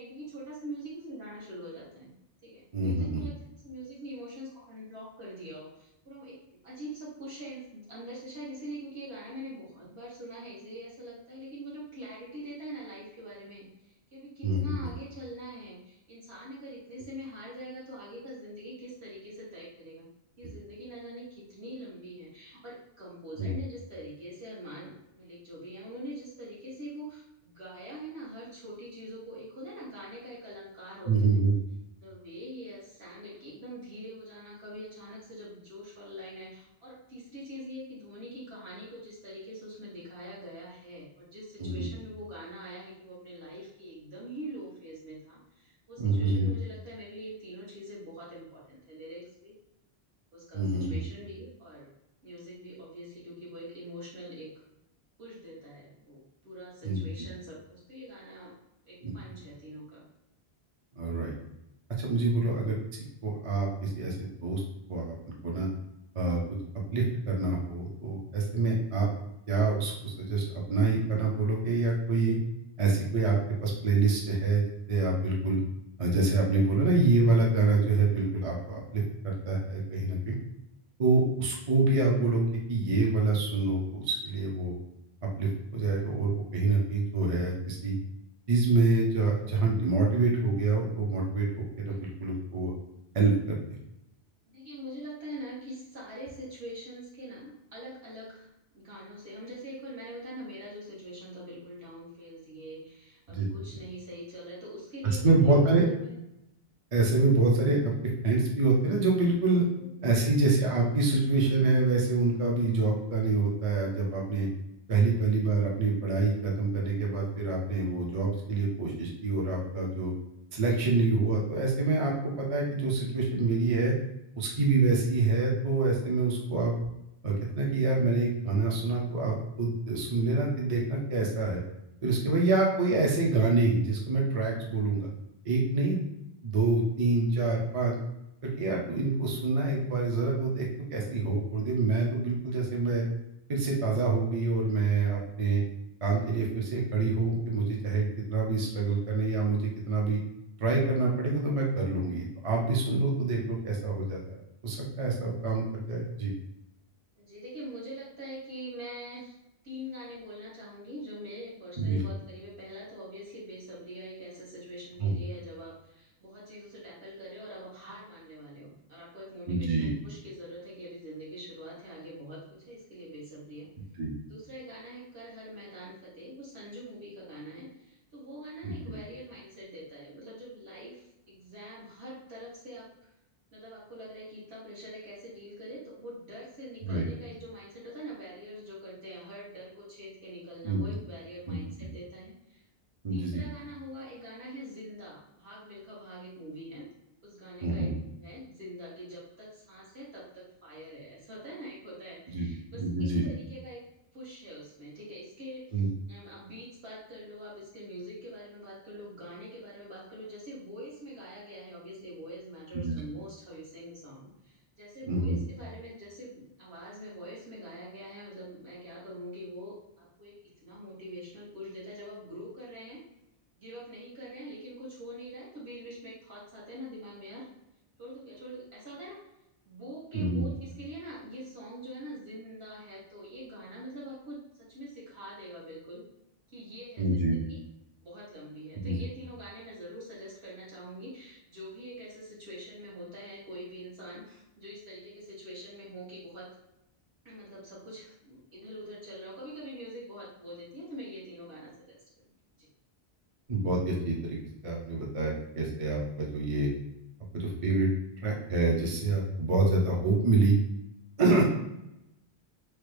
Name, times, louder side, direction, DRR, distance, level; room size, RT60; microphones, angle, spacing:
voice 1, 0.0-2.1 2.4-3.4 3.6-20.1 20.4-31.4 32.0-49.5 50.3-51.9 52.2-54.5 55.2-58.5 58.8-60.0 91.9-92.0 94.5-98.5 98.7-106.1 109.8-110.4 114.9-115.2 157.2-159.4 159.6-173.7 174.3-183.1 183.5-192.6 193.1-196.9 197.2-197.9 198.2-203.8 204.1-205.8 206.1-223.0 223.6-227.5 228.0-229.2 229.7-236.0 236.5-237.6 238.0-246.5 247.2-252.0 252.6-252.7, equal, 70° right, -6 dB, 1.4 m, -44 dB
voice 2, 2.7-3.2 14.4-14.8 23.4-23.5 31.1-31.5 41.6-41.9 46.0-46.5 50.5-51.0 56.8-57.0 59.0-59.1 61.0-61.3 62.0-62.8 63.2-64.6 64.9-65.1 65.4-65.7 66.2-66.4 66.9-69.1 69.5-70.4 70.7-72.4 72.8-73.4 73.6-75.6 76.0-80.3 81.0-84.7 85.2-88.0 88.5-92.7 93.1-93.6 103.3-103.5 105.2-105.8 106.9-107.9 108.2-109.6 110.0-114.5 114.9-120.1 120.5-123.9 124.4-126.8 127.2-131.6 132.0-135.1 135.4-136.0 136.4-137.9 138.4-143.0 143.5-145.6 146.0-150.2 150.6-154.4 154.6-156.3 161.8-162.0 165.0-165.1 169.5-169.9 174.0-174.1 178.6-178.7 186.8-187.0 190.6-190.8 191.5-191.6 193.0-193.4 197.6-197.9 202.3-202.5 202.8-203.2 205.7-205.9 212.7-213.0 215.1-215.4 230.1-230.4 237.0-237.4 238.8-239.0 253.5-254.4 254.6-256.7 257.3-257.9 258.2-260.6 261.2-261.4, right 3 dB, 40° right, -2 dB, 0.5 m, -26 dB
3.2 x 2.2 x 3.1 m, 0.86 s
omnidirectional pair, 1.1 m